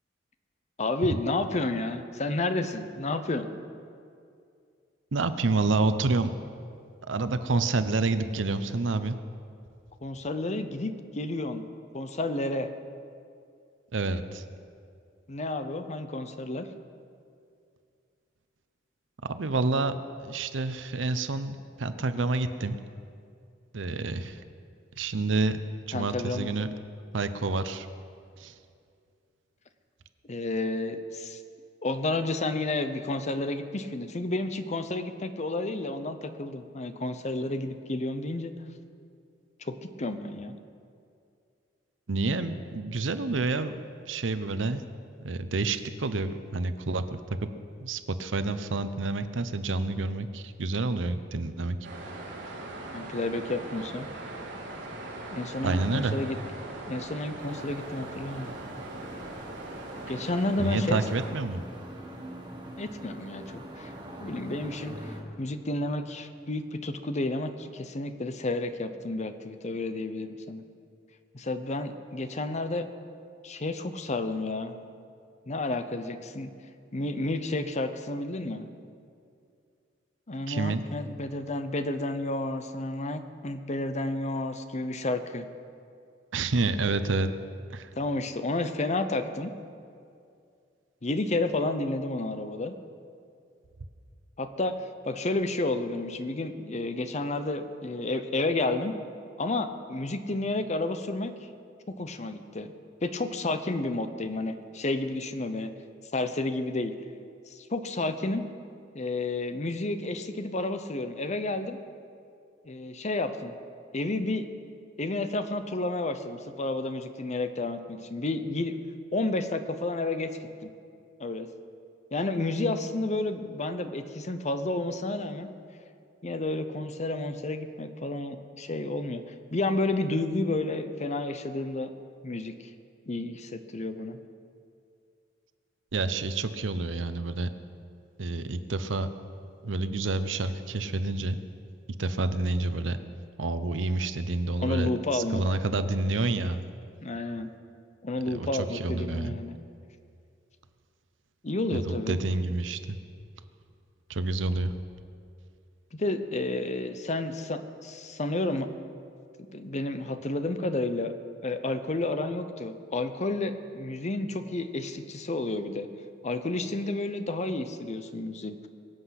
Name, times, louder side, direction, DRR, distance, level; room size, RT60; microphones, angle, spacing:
voice 1, 0.8-3.5 10.0-11.6 11.9-12.7 15.3-16.7 25.9-26.5 30.3-31.4 31.8-38.5 39.6-40.5 52.9-54.1 55.3-56.4 56.9-58.6 60.1-61.0 62.8-63.9 64.2-65.1 65.4-70.6 71.3-72.9 73.4-74.8 75.5-76.5 76.9-78.7 80.3-85.5 88.0-89.5 91.0-92.8 94.4-94.8 95.0-98.9 99.4-101.3 101.9-102.7 103.0-105.7 106.1-106.9 107.5-108.4 108.9-111.8 112.6-113.6 113.9-114.5 115.0-118.8 119.1-120.7 121.2-121.5 122.1-125.5 126.2-131.9 132.2-132.5 133.1-134.2 144.6-145.4 147.0-147.5 148.0-149.6 151.4-152.2 155.9-158.7 159.5-161.1 161.4-165.9 166.2-168.7, left 2 dB, 40° left, 9 dB, 0.8 m, -31 dB
voice 2, 5.1-6.3 7.1-9.2 13.9-14.4 19.2-19.9 20.2-22.8 23.7-24.4 25.0-25.6 25.9-26.7 27.1-27.9 28.4-28.5 42.1-43.8 44.1-44.8 45.2-47.0 47.8-51.8 55.6-56.2 60.6-61.6 80.5-80.8 86.3-87.3 87.7-87.9 135.9-137.5 138.2-139.1 139.6-141.4 142.0-143.0 143.4-146.6 148.3-149.4 151.7-153.0 154.1-154.7, right 3 dB, 85° right, 11 dB, 0.7 m, -28 dB
sound 1, 51.8-61.3, right 2 dB, 70° right, 3.1 m, -40 dB
traffic from inside an apartment, 57.4-65.2, right 1 dB, 25° right, 2.0 m, -44 dB
22.5 x 8.0 x 5.9 m, 2.4 s
head